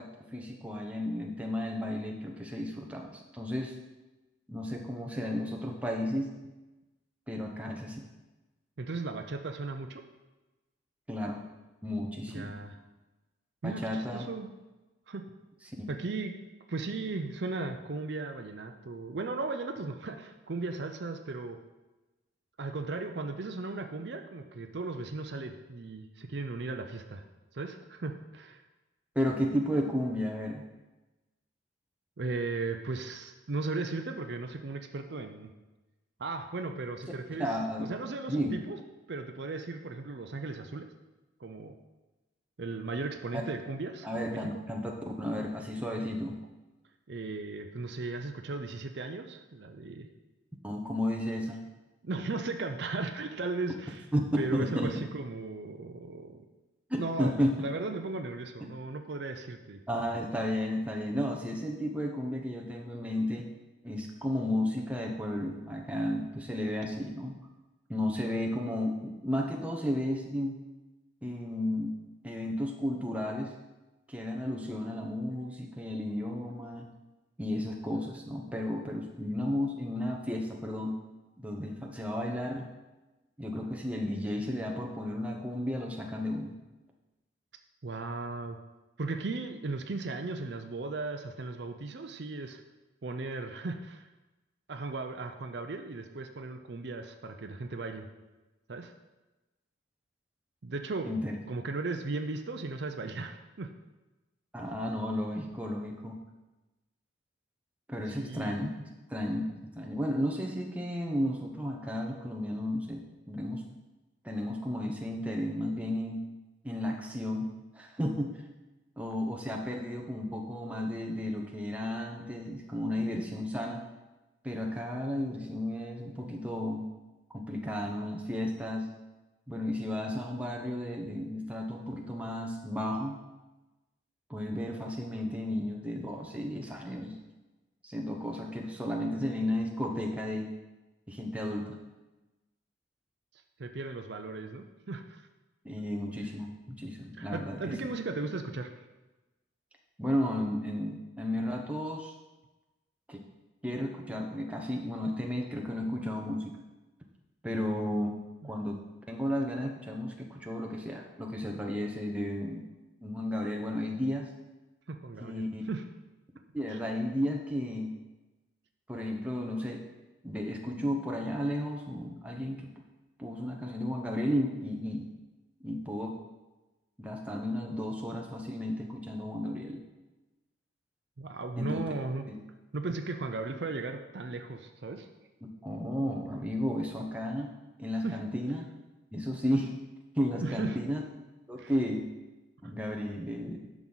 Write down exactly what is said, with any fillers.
físico haya en el tema del baile, creo que se disfruta más. Entonces, no sé cómo será en los otros países, pero acá es así, Entonces la bachata suena mucho. claro, muchísimo. Ya. Mira, qué Bachata, chistoso. sí, Aquí, pues sí, suena cumbia, vallenato. Bueno, no, vallenatos no. Cumbia, salsas, pero al contrario, cuando empieza a sonar una cumbia, como que todos los vecinos salen y se quieren unir a la fiesta, ¿sabes? pero ¿qué tipo de cumbia? A ver, Eh, pues no sabría decirte porque no soy como un experto en... Ah, bueno, pero si te sí, refieres, o sea, la- no sé los sí, subtipos, pero te podría decir, por ejemplo, Los Ángeles Azules, como el mayor a, exponente de cumbias a en ver, can- México. canta tú, a ver, así suavecito. Eh, pues no sé, ¿has escuchado diecisiete años? La de... ¿No? ¿Cómo dice esa? No, no sé cantar, tal vez, pero es algo así como... No, la verdad me pongo nervioso, no, no podría decirte. Ah, está bien, está bien. No, si ese tipo de cumbia que yo tengo en mente es como música de pueblo. Acá pues, se le ve así, ¿no? No se ve como, más que todo se ve es en, en eventos culturales que hagan alusión a la música y al idioma y esas cosas, ¿no? Pero, pero en una, mus- en una fiesta, perdón, donde fa- se va a bailar, yo creo que si el D J se le da por poner una cumbia, lo sacan de uno. Wow. Porque aquí en los quince años, en las bodas, hasta en los bautizos, sí es poner a Juan, Gab- a Juan Gabriel y después poner un cumbias para que la gente baile, ¿sabes? De hecho, como que no eres bien visto si no sabes bailar. Ah, no, lógico, lógico. Pero es Sí, extraño, es extraño, es extraño. Bueno, no sé si es que nosotros acá, los colombianos, no sé, tenemos, tenemos como ese interés más bien en, en la acción, o, o se ha perdido como un poco más de, de lo que era antes, es como una diversión sana, pero acá la diversión es un poquito complicada, ¿no? En las fiestas, bueno, y si vas a un barrio de, de un estrato un poquito más bajo, puedes ver fácilmente niños de doce y diez años haciendo cosas que solamente se ven en una discoteca de, de gente adulta. se pierden los valores, ¿no? Y muchísimo, muchísimo. La ¿A, verdad a que ti qué sí. música te gusta escuchar? Bueno, en, en, en mis ratos que quiero escuchar, porque casi, bueno, este mes creo que no he escuchado música, pero cuando tengo las ganas de escuchar música, escucho lo que sea, lo que se atraviese de un Juan Gabriel. Bueno, hay días Juan Gabriel. que, de verdad, hay días que, por ejemplo, no sé, ve- escucho por allá lejos un- alguien que pu- puso una canción de Juan Gabriel y, y, y, y puedo gastarme unas dos horas fácilmente escuchando a Juan Gabriel. Wow, Entonces, no, no, eh, no pensé que Juan Gabriel fuera a llegar tan lejos, ¿sabes? oh, amigo, eso acá en las cantinas, eso sí, en las cantinas, creo que Juan Gabriel, eh,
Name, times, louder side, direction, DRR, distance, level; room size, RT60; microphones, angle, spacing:
voice 1, 0.0-3.7 4.5-6.3 7.3-8.0 11.1-11.4 11.8-12.5 13.6-14.3 15.6-15.9 29.1-30.6 37.4-37.9 38.3-38.5 44.0-44.9 45.2-46.4 50.6-51.6 54.1-54.2 54.5-54.9 56.9-57.5 59.9-63.5 63.8-67.3 67.9-70.6 71.2-71.9 72.2-73.5 74.1-76.9 77.4-81.0 81.4-82.7 83.4-86.5 101.1-101.4 104.5-106.2 107.9-109.5 109.8-113.0 113.3-113.6 114.2-116.2 116.6-117.5 117.7-118.3 119.0-123.8 124.4-126.8 127.3-128.9 129.5-133.2 134.3-137.1 137.8-140.5 141.1-141.8 145.6-147.7 150.0-152.1 153.1-153.2 153.6-156.6 157.4-158.2 158.4-158.8 159.1-162.6 163.0-164.3 165.2-165.6 166.5-167.9 168.9-169.8 170.2-172.6 173.2-175.1 175.6-176.2 177.0-179.8 181.6-181.8 182.3-182.4 185.6-187.5 187.8-188.7 189.1-189.7 190.2-191.0 191.5-192.1 192.6-193.6, left 1 dB, 5° right, 0 dB, 0.9 m, -33 dB
voice 2, 8.8-10.0 12.3-12.8 13.6-14.5 15.1-15.2 15.9-16.3 16.7-21.6 22.6-27.2 27.5-28.6 32.2-35.5 36.2-37.5 37.8-38.8 39.1-40.9 41.4-41.8 42.6-44.5 47.1-50.1 52.0-54.0 54.4-56.4 57.0-57.3 57.6-59.8 87.8-88.6 89.0-92.6 93.0-94.1 94.7-98.0 98.7-98.9 100.6-101.1 101.5-103.7 108.2-108.6 143.6-145.2 147.2-148.7 164.9-165.8 166.7-166.8 181.2-182.2 182.7-185.1 188.0-188.2 190.4-190.8 191.6-191.7, right 3 dB, 60° right, 6 dB, 0.6 m, -36 dB
11.0 x 6.1 x 4.0 m, 1.1 s
head